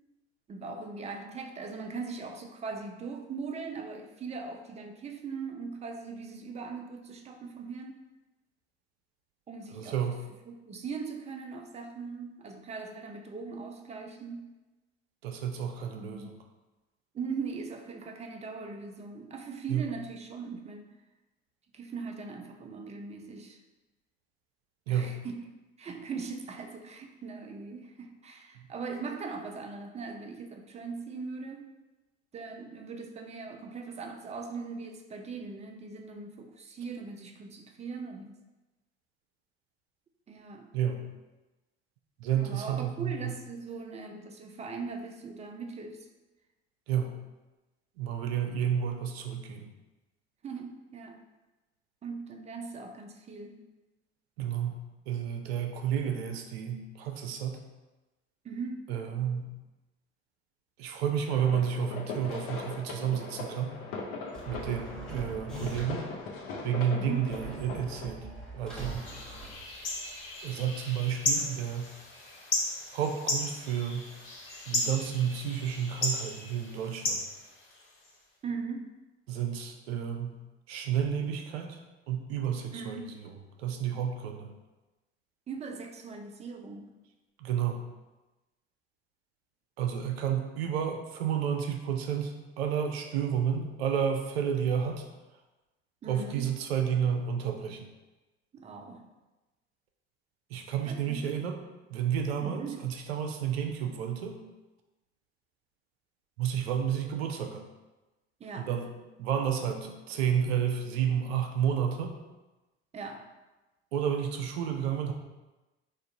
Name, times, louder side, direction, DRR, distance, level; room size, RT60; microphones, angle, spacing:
voice 1, 0.5-8.0 9.5-10.0 10.5-14.5 15.9-16.3 17.1-20.9 21.7-23.6 24.9-25.5 25.8-31.7 32.3-38.3 40.3-40.7 42.4-46.1 50.4-51.2 52.0-53.7 58.4-58.9 66.9-67.4 78.4-78.9 82.7-83.2 85.5-86.9 96.0-96.5 98.5-99.1 100.8-101.4 102.4-102.8 108.4-108.7 112.9-113.3, right 4 dB, 20° right, 4 dB, 0.5 m, -40 dB
voice 2, 9.7-10.2 15.2-16.3 19.7-19.9 24.9-25.2 40.7-41.0 42.2-43.3 46.9-47.1 48.0-49.7 54.4-54.8 55.1-57.6 58.9-59.5 60.8-63.8 64.5-66.1 66.6-68.3 68.5-69.1 70.4-71.9 72.9-74.1 74.7-77.2 79.3-80.4 80.7-81.8 82.1-83.3 83.6-84.5 87.4-87.8 89.8-95.0 96.0-97.9 100.5-101.6 101.9-104.4 106.4-107.6 108.6-112.2 113.9-115.1, right 8 dB, 70° right, 4 dB, 0.6 m, -31 dB
sound 1, 61.3-68.1, left 3 dB, 60° left, 0.8 m, -40 dB
sound 2, 64.3-66.2 67.3-70.1, right 2 dB, ahead, 1.1 m, -43 dB
sound 3, 68.7-78.1, left 2 dB, 40° left, 1.3 m, -35 dB
3.7 x 2.5 x 4.5 m, 1.1 s
figure-of-eight pair, 60°, 32 cm